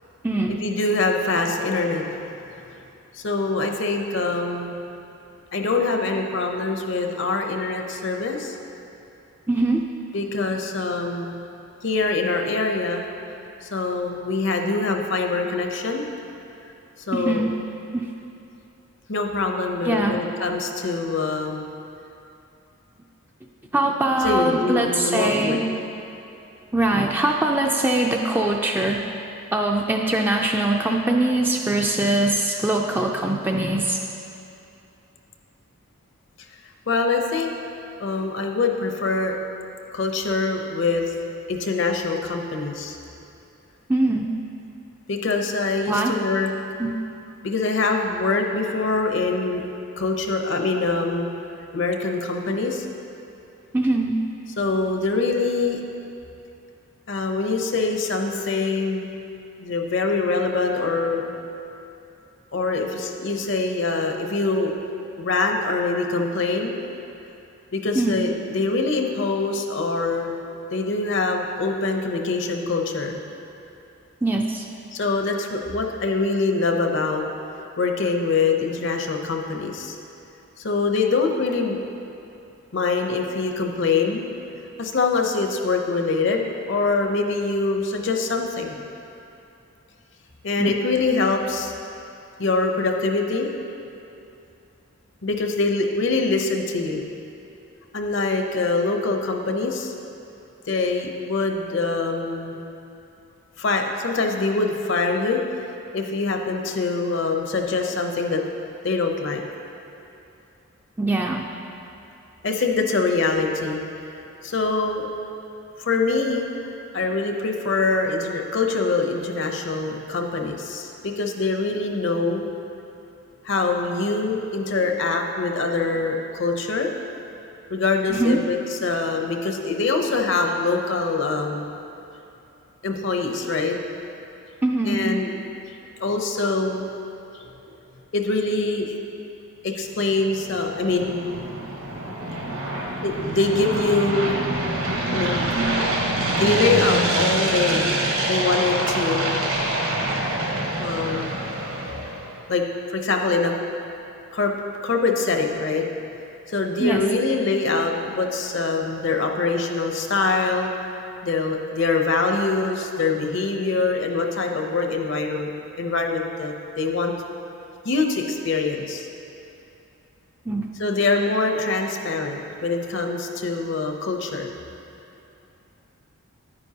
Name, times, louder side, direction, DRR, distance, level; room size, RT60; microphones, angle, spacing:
voice 1, 0.6-2.4 2.7-2.8 3.1-4.8 5.5-8.6 10.1-11.4 11.8-13.1 13.6-16.1 17.1-17.4 19.1-21.6 24.2-25.6 36.9-37.5 38.0-39.4 39.9-41.1 41.5-43.0 45.1-46.5 47.4-49.6 50.0-51.3 51.7-52.9 54.6-55.8 57.1-59.1 59.6-61.3 62.5-64.7 65.2-67.0 67.7-70.3 70.7-73.2 74.9-77.2 77.8-80.0 80.6-81.8 82.7-84.3 84.8-88.8 90.4-91.7 92.4-93.5 95.2-97.0 97.9-99.9 100.7-102.6 103.6-105.4 105.9-108.4 108.8-109.4 112.4-113.8 114.4-115.1 115.8-116.5 116.9-122.4 123.4-126.9 127.7-131.7 132.8-133.8 134.8-135.4 136.0-136.9 137.3-137.5 138.1-139.0 139.6-141.4 143.0-144.3 145.1-145.5 146.3-147.9 148.3-149.4 150.8-151.3 152.5-152.6 152.9-153.5 154.3-154.5 154.8-155.9 156.5-160.7 161.2-165.5 165.8-167.1 167.8-169.1 170.8-174.5, left 3 dB, 55° left, 3 dB, 0.7 m, -24 dB
voice 2, 9.5-9.8 17.1-17.5 17.9-18.1 19.8-20.2 23.7-25.6 26.7-29.0 29.5-34.0 43.9-44.3 45.8-46.1 46.8-46.9 53.7-54.1 67.9-68.2 74.2-74.7 90.6-90.7 111.0-111.4 128.1-128.4 134.6-135.0 156.8-157.0 170.5-170.7, right 2 dB, 10° right, 1 dB, 0.3 m, -22 dB
sound 1, 140.0-152.3, right 1 dB, 75° right, 1.5 m, -25 dB
9.7 x 9.7 x 2.8 m, 2.7 s
head